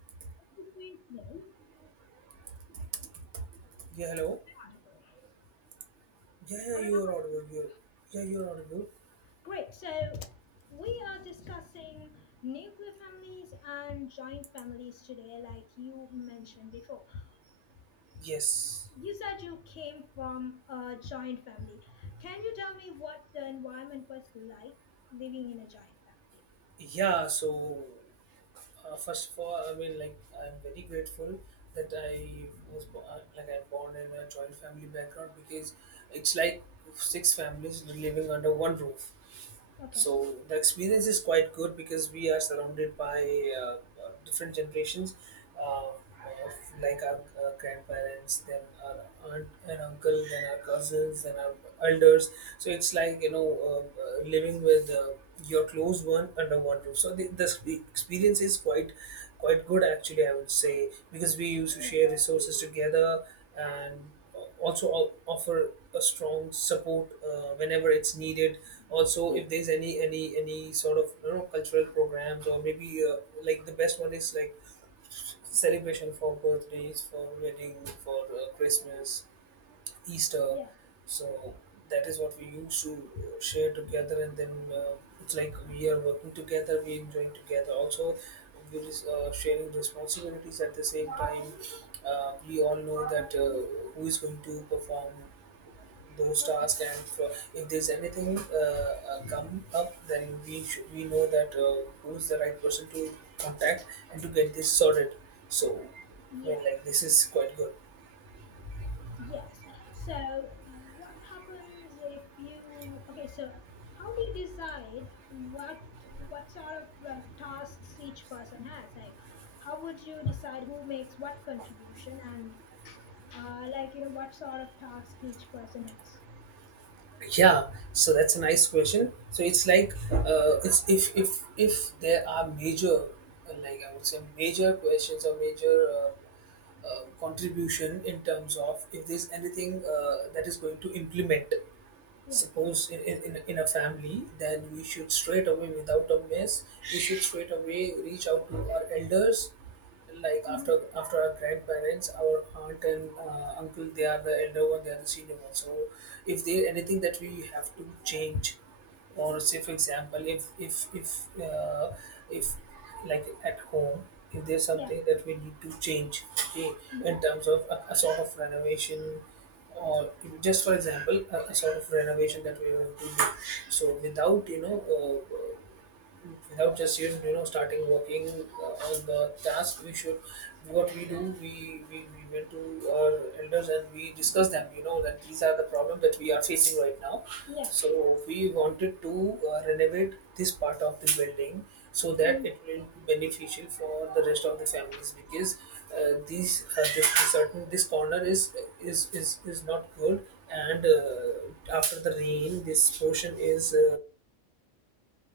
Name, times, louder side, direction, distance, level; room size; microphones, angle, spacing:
voice 1, 0.6-1.5 4.5-5.1 6.7-7.1 7.7-7.8 9.4-10.3 10.7-17.3 18.9-24.7 25.1-25.9 32.0-33.1 39.8-40.1 61.8-62.0 69.3-69.4 80.5-80.7 83.2-83.3 83.8-84.1 84.7-85.0 85.7-86.0 96.4-96.5 99.2-99.5 106.3-106.7 109.2-115.9 116.2-123.1 123.3-126.2 142.3-142.5 150.1-150.7 164.7-164.9 166.9-167.2 184.2-184.4 187.5-187.9 192.2-192.5 194.9-195.1 195.9-196.1, left 7 dB, 70° left, 0.8 m, -42 dB
voice 2, 4.0-4.4 6.5-7.7 8.1-8.8 18.2-18.8 26.9-27.8 28.8-30.1 30.3-30.5 30.9-31.4 31.9-32.5 33.1-33.2 33.5-35.3 35.5-35.6 36.2-36.5 37.0-38.9 40.0-44.1 44.4-45.1 45.6-45.9 46.2-46.5 46.8-48.9 49.2-51.5 51.8-52.3 52.7-55.1 55.4-57.8 58.1-63.2 63.6-64.0 64.3-65.7 65.9-68.5 68.9-73.2 73.4-74.5 75.5-79.2 80.1-80.6 81.1-81.5 81.9-84.9 85.3-88.1 88.7-91.8 92.0-95.1 96.2-103.1 103.4-103.8 104.1-105.1 105.5-105.9 106.4-107.7 127.2-127.7 127.9-131.3 131.6-133.1 133.5-136.1 136.8-141.4 142.3-149.5 150.1-155.4 155.6-155.8 156.3-157.6 158.1-158.5 159.2-161.0 161.4-161.9 162.3-162.4 162.9-164.0 164.3-166.7 167.0-169.2 169.7-175.5 176.2-182.0 182.3-187.4 187.7-190.1 190.4-191.6 192.0-195.0 195.3-195.5 195.9-200.2 200.5-204.0, right 5 dB, 70° right, 0.9 m, -29 dB
2.2 x 2.2 x 3.1 m
omnidirectional pair, 1.3 m